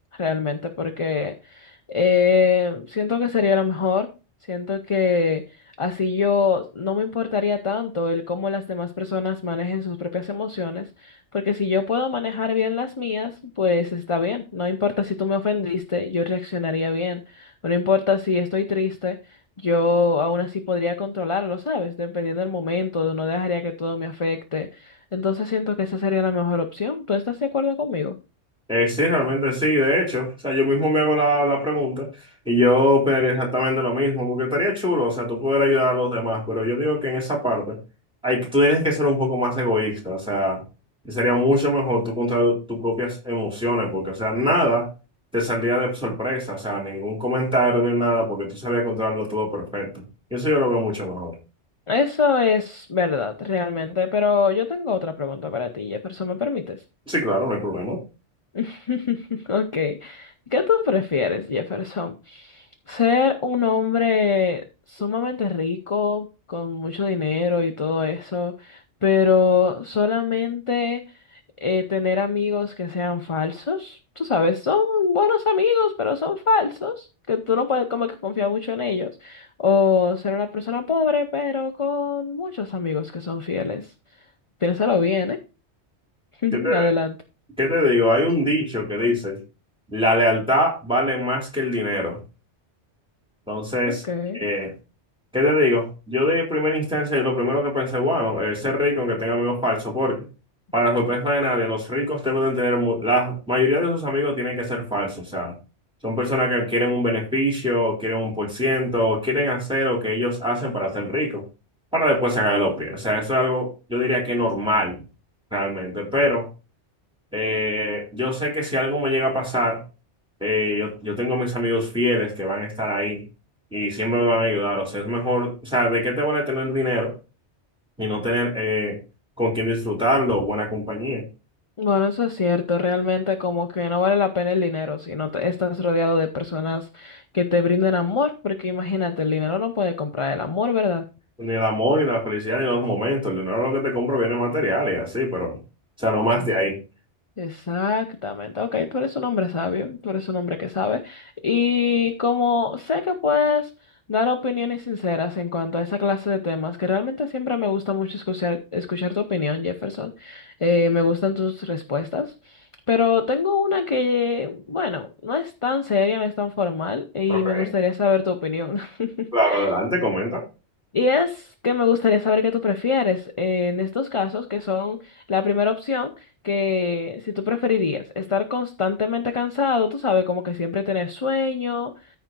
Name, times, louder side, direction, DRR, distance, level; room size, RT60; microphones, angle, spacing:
voice 1, 0.1-4.1 4.5-5.4 5.8-19.2 19.6-28.2 51.9-56.8 58.5-71.0 71.3-83.9 84.6-85.4 86.4-87.1 93.9-94.4 131.8-141.0 147.4-153.7 154.1-169.7 170.9-176.1 176.4-181.9, left 5 dB, 30° left, 7 dB, 0.7 m, -23 dB
voice 2, 28.7-32.1 32.5-37.8 38.2-40.6 41.1-44.9 45.3-50.0 50.3-51.3 57.1-58.0 86.6-86.9 87.6-89.4 89.9-92.2 93.5-94.0 94.3-94.7 95.3-100.3 100.7-105.6 106.0-111.4 111.9-115.0 115.5-116.5 117.3-119.8 120.4-123.2 123.7-127.1 128.0-129.0 129.4-131.2 141.4-145.6 146.0-146.8 167.3-167.7 169.3-170.4, left 1 dB, 5° right, 0 dB, 3.3 m, -23 dB
14.0 x 4.7 x 3.9 m, 0.31 s
omnidirectional pair, 1.2 m